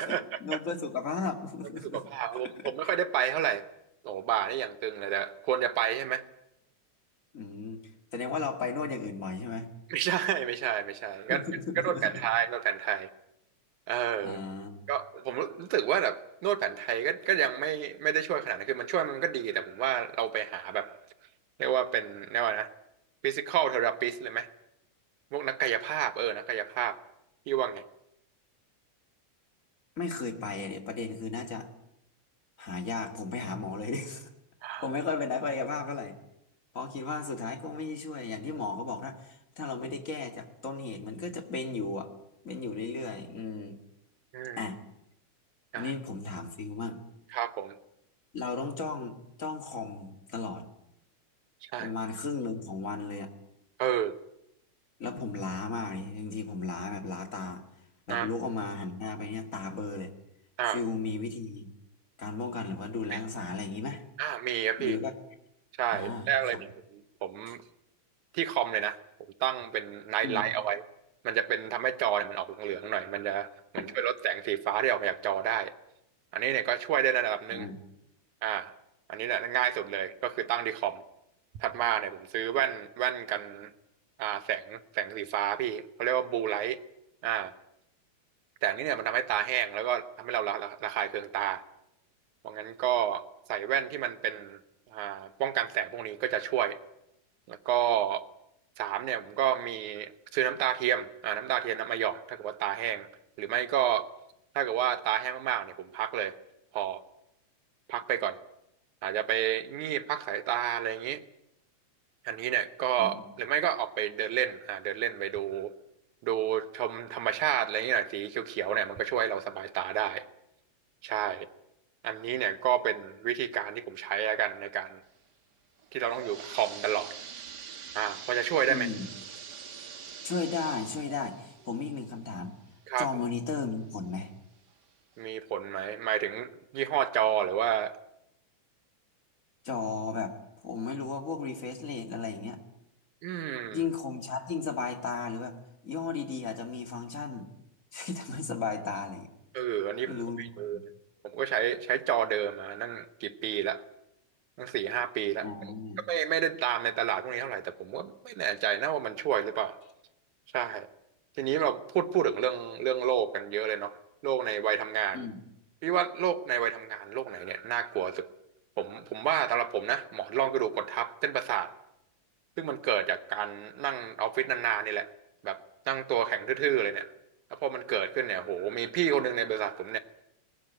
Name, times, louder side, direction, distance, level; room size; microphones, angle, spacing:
voice 1, 0.1-2.0 2.3-2.4 2.8-2.9 7.3-7.8 8.1-9.7 11.3-12.0 14.2-14.9 30.0-31.7 32.6-34.3 34.7-36.2 36.7-42.1 42.4-43.8 44.6-44.8 45.8-47.0 48.3-50.7 51.8-53.3 55.0-57.6 58.1-60.1 60.7-61.7 62.2-64.0 64.8-65.1 65.9-66.6 70.2-70.5 77.5-77.8 113.0-113.2 128.7-129.1 130.2-132.5 133.0-134.3 139.6-140.3 140.6-142.6 143.7-145.6 145.8-147.5 147.9-149.3 150.1-150.4 150.7-150.8 155.4-156.0 165.1-165.4, left 4 dB, 30° left, 2.1 m, -35 dB
voice 2, 1.8-3.7 4.0-6.2 9.9-11.4 11.8-13.1 13.9-14.4 14.9-21.0 21.6-22.7 23.2-24.5 25.3-27.0 27.5-27.8 34.6-34.9 44.3-44.6 45.7-45.9 47.3-47.7 51.6-51.9 53.8-54.2 58.1-58.3 60.6-60.8 63.1-63.2 64.2-65.0 65.8-67.6 68.3-69.0 69.4-70.8 71.2-73.5 73.7-75.7 76.3-77.7 78.4-78.7 79.1-81.0 81.6-83.7 84.2-86.8 87.2-87.5 88.6-91.6 92.4-93.2 93.5-94.6 94.9-96.8 97.5-98.2 98.8-103.1 103.4-104.1 104.6-106.4 106.7-107.0 107.9-108.4 109.0-111.2 112.2-115.7 116.2-120.3 121.0-121.5 122.0-125.0 125.9-127.1 127.9-128.9 132.9-133.1 135.2-137.9 143.2-143.9 149.5-150.9 151.2-153.8 154.6-155.7 156.1-159.8 160.5-160.9 161.4-164.0 164.2-165.3 165.8-168.3 168.8-171.7 172.6-175.1 175.4-177.1 177.5-180.0, right 11 dB, 75° right, 2.4 m, -30 dB
sound 1, 125.8-133.4 133.9-134.0 134.7-134.8 135.2-135.3, right 7 dB, 45° right, 1.4 m, -45 dB
20.5 x 20.0 x 9.3 m
omnidirectional pair, 3.4 m